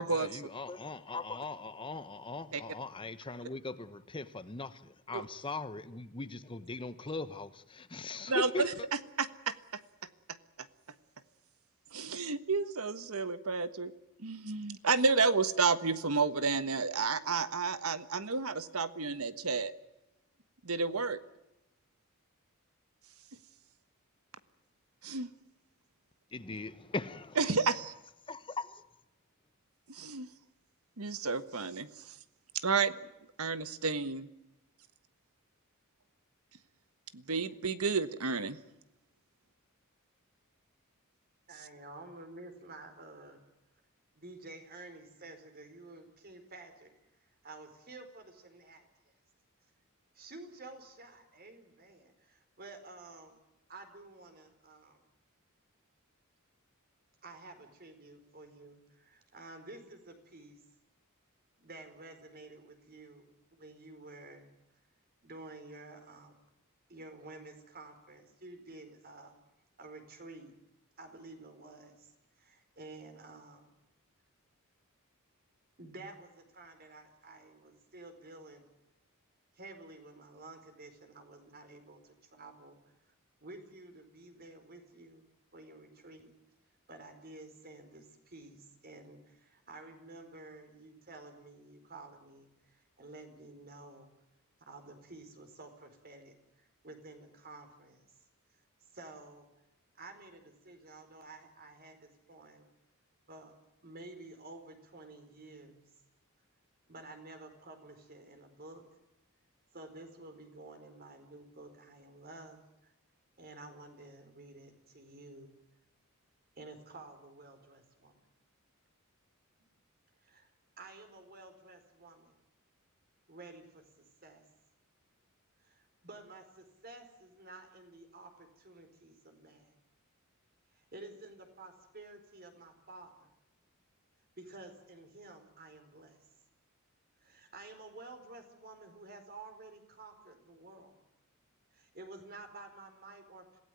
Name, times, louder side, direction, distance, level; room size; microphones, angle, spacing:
voice 1, 0.0-8.7 26.3-27.4 28.3-28.8, left 3 dB, 25° left, 1.0 m, -40 dB
voice 2, 8.3-8.7 9.2-9.5 11.9-13.9 14.2-19.7 20.6-21.2 25.0-25.3 27.4-27.9 29.9-30.3 31.0-31.9 32.6-32.9 33.4-34.3 37.1-38.6, right 4 dB, 85° right, 1.5 m, -31 dB
voice 3, 41.5-43.4 44.1-46.9 47.2-49.1 50.1-53.4 53.7-55.0 57.2-60.6 61.6-64.5 65.2-66.4 66.9-69.4 69.8-70.5 71.0-73.8 75.8-78.7 79.5-82.8 83.4-85.3 85.5-86.3 86.9-94.1 94.6-98.0 98.9-99.5 99.9-102.7 103.3-103.5 103.8-105.8 106.9-108.8 109.7-112.9 113.4-115.5 116.6-118.2 120.2-120.5 120.8-122.3 123.3-124.4 125.6-129.7 130.7-133.3 134.4-136.2 137.2-141.0 141.7-143.6, right 2 dB, 45° right, 4.5 m, -51 dB
26.5 x 17.5 x 9.3 m
head